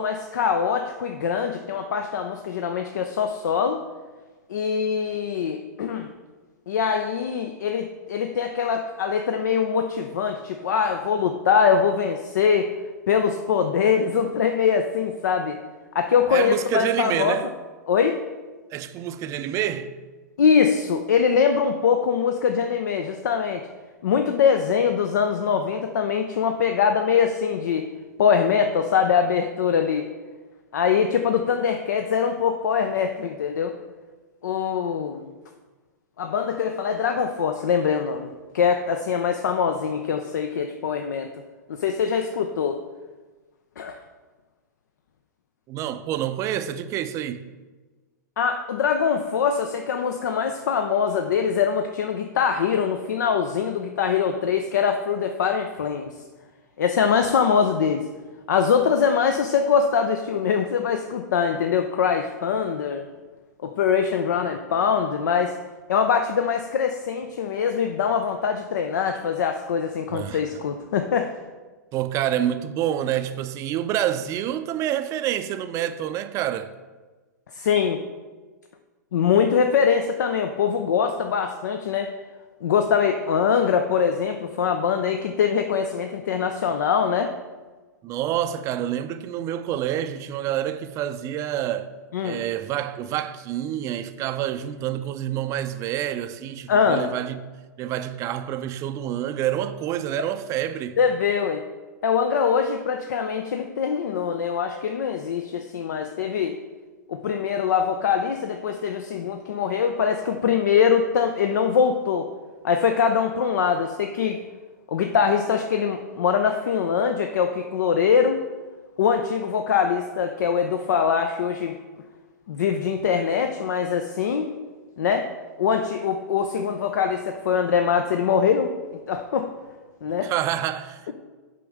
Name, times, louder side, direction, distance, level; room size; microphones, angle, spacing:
voice 1, 0.0-3.8 4.5-6.1 6.7-12.7 13.1-15.6 15.9-17.4 17.9-18.2 20.4-23.6 24.0-27.9 28.2-30.0 30.7-33.7 34.4-35.3 36.2-41.3 41.7-42.8 43.8-44.0 48.4-56.1 56.8-58.0 58.5-63.1 63.6-65.5 65.9-71.3 77.5-78.0 79.1-82.1 82.6-87.3 92.1-92.4 96.7-97.1 101.0-101.6 102.0-106.6 107.1-112.3 112.6-114.4 114.9-118.4 119.0-121.8 122.5-124.5 125.0-125.3 125.6-128.7 129.1-129.5 130.0-130.3, left 7 dB, 70° left, 0.5 m, -23 dB
voice 2, 16.3-17.5 18.7-19.9 45.7-47.5 70.1-70.6 71.9-76.7 88.0-91.9 92.2-97.5 97.8-101.0 130.2-131.1, right 11 dB, 30° right, 0.4 m, -27 dB
8.4 x 5.2 x 3.5 m
figure-of-eight pair, 105°, 10 cm